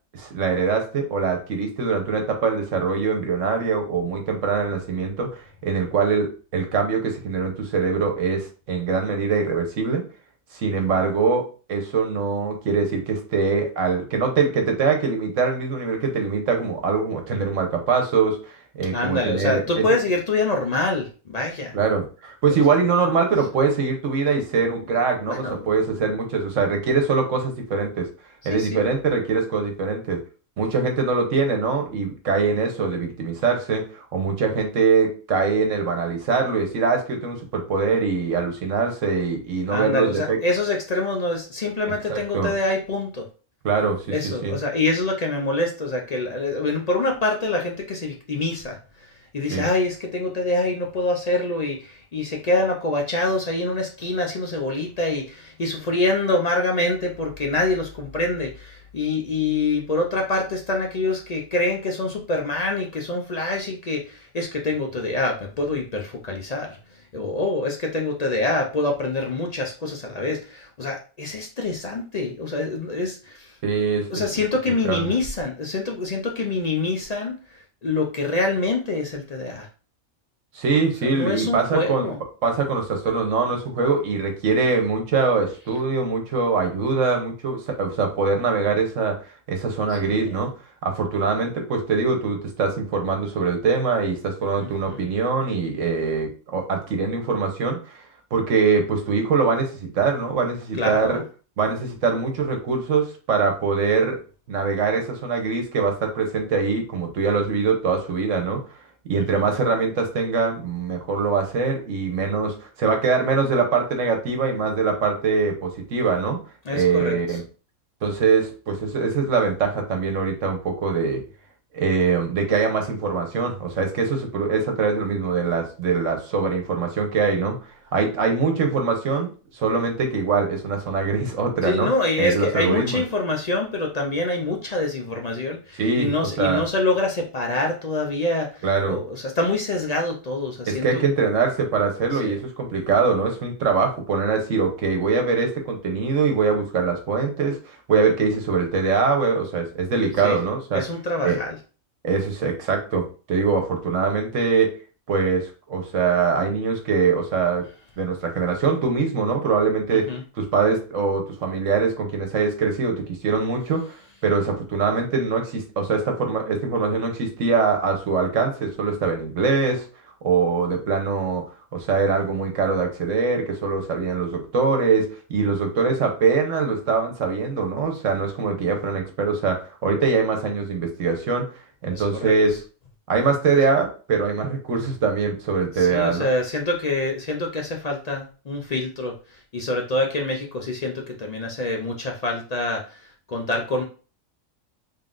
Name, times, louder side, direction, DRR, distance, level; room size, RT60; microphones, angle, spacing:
voice 1, 0.1-10.0 10.5-19.8 21.7-28.1 28.4-30.2 30.6-40.4 42.1-42.5 43.6-44.1 44.4-44.6 49.5-49.7 73.6-74.2 74.8-75.1 80.5-82.1 82.4-89.2 89.5-90.5 90.8-98.0 98.3-101.2 101.6-104.2 104.5-108.6 109.1-116.4 116.7-117.4 118.0-121.2 121.7-127.6 127.9-131.9 132.2-133.0 135.8-136.1 136.4-136.6 138.6-139.0 140.7-150.8 151.2-151.4 152.0-154.7 155.1-157.7 158.0-160.1 160.4-164.0 164.2-169.9 170.2-171.4 171.7-181.5 181.8-182.6 183.1-186.3, right 5 dB, 65° right, 4 dB, 1.2 m, -23 dB
voice 2, 18.9-21.7 24.6-24.7 25.2-25.8 28.5-28.8 39.7-43.3 44.1-48.8 49.3-66.8 67.1-73.5 74.1-79.7 81.0-82.2 89.9-90.4 94.6-95.1 100.8-101.2 109.1-109.5 116.6-117.4 131.6-141.0 142.1-142.3 150.2-150.4 150.7-151.6 159.9-160.2 181.9-182.4 185.8-189.2 189.5-193.8, left 2 dB, 60° left, 1 dB, 0.4 m, -25 dB
3.7 x 3.6 x 2.5 m, 0.36 s
omnidirectional pair, 1.5 m